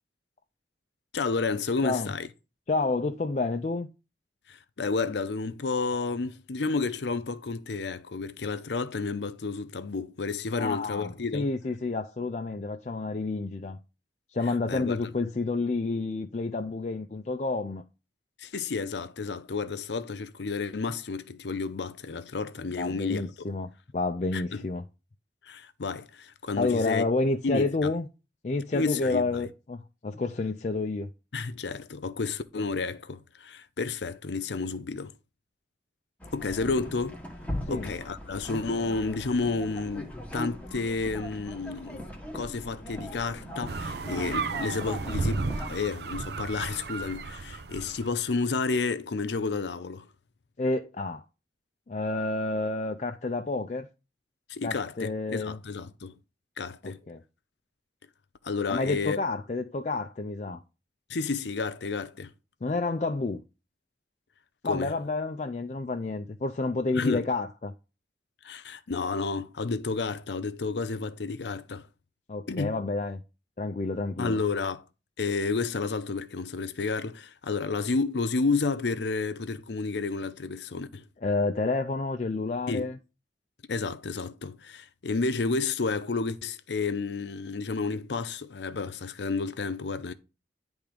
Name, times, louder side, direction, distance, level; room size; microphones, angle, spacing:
voice 1, 1.1-2.3 4.5-11.5 14.7-15.1 18.4-23.5 24.3-24.6 25.5-27.0 27.4-27.9 28.7-29.4 31.3-35.1 36.3-37.2 37.7-42.0 42.3-45.4 45.7-50.0 54.5-56.1 56.6-57.0 58.4-59.2 61.1-62.3 64.6-64.9 66.9-67.3 68.4-71.9 72.5-72.7 74.2-74.8 75.2-81.0 82.7-82.9 83.7-90.1, left 4 dB, 85° left, 0.6 m, -31 dB
voice 2, 2.7-3.9 10.6-13.8 14.3-17.8 22.7-24.8 26.6-28.1 28.4-31.1 37.7-37.9 50.6-51.2 51.9-53.9 54.6-55.6 56.8-57.2 58.7-60.6 62.6-63.4 64.6-67.7 72.3-73.2 73.6-74.4 81.2-83.0, left 3 dB, 40° left, 0.4 m, -29 dB
sound 1, 36.2-45.7, equal, 10° left, 1.3 m, -39 dB
sound 2, 43.7-48.2, right 3 dB, 70° right, 0.6 m, -33 dB
10.5 x 3.5 x 5.0 m
head